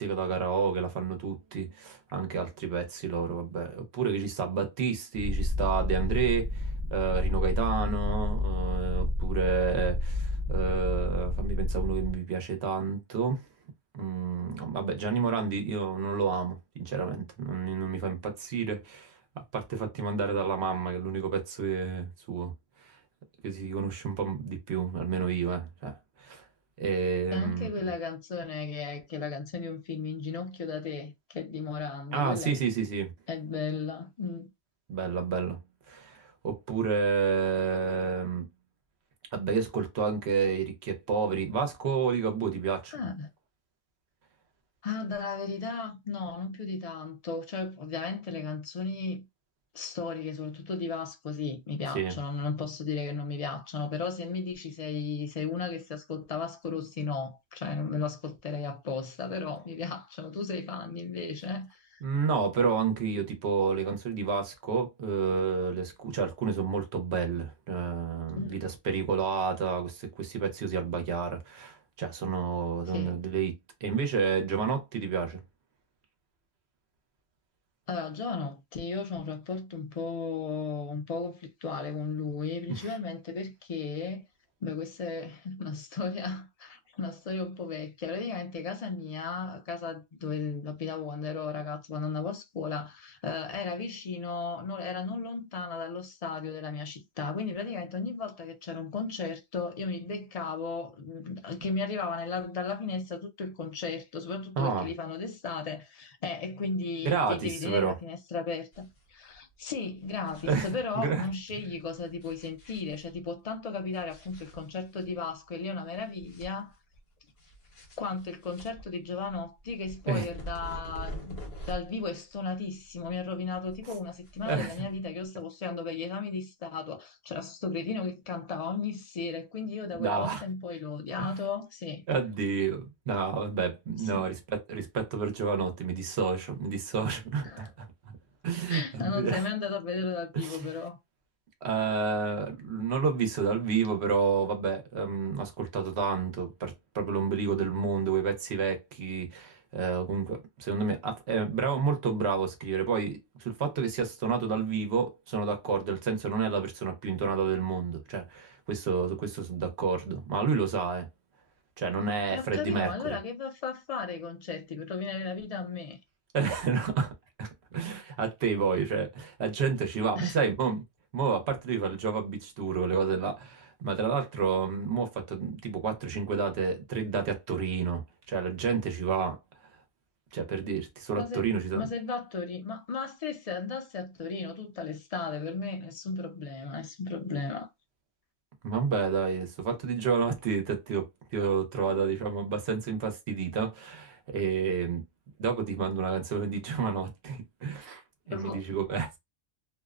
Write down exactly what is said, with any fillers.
da karaoke, la fanno tutti, anche altri pezzi loro, vabbè. Oppure che ci sta Battisti, ci sta De André, eh, Rino Gaetano, eh, oppure eh, fammi pensare uno che mi piace tanto. Mm, vabbè, Gianni Morandi io non lo amo, sinceramente, non, non mi fa impazzire, a parte Fatti mandare dalla mamma, che è l'unico pezzo che- suo che si conosce un po' di più, almeno io, eh. Cioè, C'è anche ehm, quella canzone che è, che è la canzone di un film, In ginocchio da te, che è di Morandi, Ah, quella sì, è, sì, sì, sì, è bella. Mm. bella, bella. Oppure, ehm, vabbè, io ascolto anche i ricchi e poveri. Vasco Ligabue ti piacciono? Ah, ah, dalla verità, no, non più di tanto. Cioè, ovviamente le canzoni storiche, soprattutto di Vasco, sì, mi Sì, piacciono, non posso dire che non mi piacciono, però se mi dici sei, sei una che si ascolta Vasco Rossi, no, cioè non me lo ascolterei apposta, però mi piacciono. Tu sei fan invece? no, però anche io, tipo, le canzoni di Vasco, eh, le scu- cioè, alcune sono molto belle. Eh, Mm, Vita spericolata, questi, questi pezzi così Alba Chiara, cioè, sono, sono sì. delle hit. E invece Giovanotti ti piace? Allora, Giovanotti, io ho un rapporto un po', un po' conflittuale con lui, principalmente perché, beh, questa è una storia, una storia un po' vecchia. Praticamente casa mia, casa dove abitavo quando ero ragazzo, quando andavo a scuola, eh, era vicino, no- era non lontana dallo stadio della mia città. Quindi praticamente ogni volta che c'era un concerto, io mi beccavo, mh, che mi arrivava nella- dalla finestra tutto il concerto, soprattutto perché li Ah, fanno d'estate eh, e quindi ti devi gratis tenere la però. finestra aperta. Sì, gratis, però Gra- non scegli cosa ti puoi sentire, cioè ti può tanto capitare appunto il concerto di Vasco e lì è una meraviglia, quanto il concerto di Giovanotti, che spoiler da- dal vivo è stonatissimo, mi ha rovinato tipo una settimana della mia vita che io stavo studiando per gli esami di Stato, c'era questo cretino che cantava ogni sera e quindi io da quella No, volta in poi l'ho odiato, sì, oddio. No, vabbè, no, sì. rispetto, rispetto per Giovanotti, mi dissocio, mi dissocio. Non sei mai andato a vederlo dal vivo però. Eh, non l'ho visto dal vivo, però vabbè, ehm, ho ascoltato tanto, per proprio l'ombelico del mondo, quei pezzi vecchi. Eh, comunque, secondo me ha- è bravo, molto bravo a scrivere. Poi sul fatto che sia stonato dal vivo sono d'accordo, nel senso non è la persona più intonata del mondo, cioè questo, su questo sono d'accordo, ma lui lo sa, eh. Cioè non è E ho Freddie capito, ma allora Mercury. che va a fa fare i concerti per rovinare la vita a me? No. A te poi, cioè, la gente ci va, ma sai, mo, mo, a parte lui fa il Java Beach Tour, quelle cose là, ma tra l'altro mo ho fatto tipo quattro cinque date, tre date a Torino, cioè la gente ci va, cioè per dirti, solo Ma a se, Torino ci ma sono... se va a Torino, ma, ma stesse andasse a Torino tutta l'estate, per me nessun problema, nessun problema. Vabbè, dai, questo fatto di giovanotti te- ti ho, ti ho trovata, diciamo, abbastanza infastidita e dopo ti mando una canzone di giovanotti e mi dici com'è.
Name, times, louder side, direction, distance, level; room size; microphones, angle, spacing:
voice 1, 0.0-13.4 13.9-19.2 19.5-22.5 23.4-26.4 26.8-27.7 32.1-33.1 34.9-35.6 35.9-38.5 39.3-42.9 51.9-52.2 62.0-73.5 73.8-75.4 82.7-82.9 104.6-104.9 107.1-108.0 110.4-111.3 120.1-120.3 124.5-124.7 130.0-130.4 131.2-131.3 132.1-134.3 134.7-137.9 138.4-139.4 140.3-140.7 141.6-161.1 161.8-162.9 166.3-167.1 167.4-170.8 171.1-179.4 180.3-181.9 188.6-195.0 195.4-198.0 198.3-199.2, right 6 dB, 80° right, 1.0 m, -30 dB
Purr, 5.1-12.1, left 2 dB, 45° right, 0.9 m, -30 dB
voice 2, 27.3-32.6 33.3-34.5 42.9-43.3 44.8-49.3 49.7-62.0 68.4-68.6 72.9-73.2 77.9-84.2 84.6-116.7 118.0-121.4 121.7-132.0 134.1-134.3 137.5-137.7 138.7-141.0 162.3-166.0 170.2-170.4 181.2-181.5 181.7-187.7 191.9-192.0 198.3-198.6, left 4 dB, 50° left, 0.5 m, -35 dB
sound 1, 108.7-109.1 109.3-109.4 109.9-111.1 111.9-113.3 113.9-115.1 115.5-115.6 115.9-117.0 117.3-122.1 122.3-123.3 123.5-125.2, right 1 dB, 70° left, 1.1 m, -45 dB
2.6 x 2.0 x 2.3 m
omnidirectional pair, 1.1 m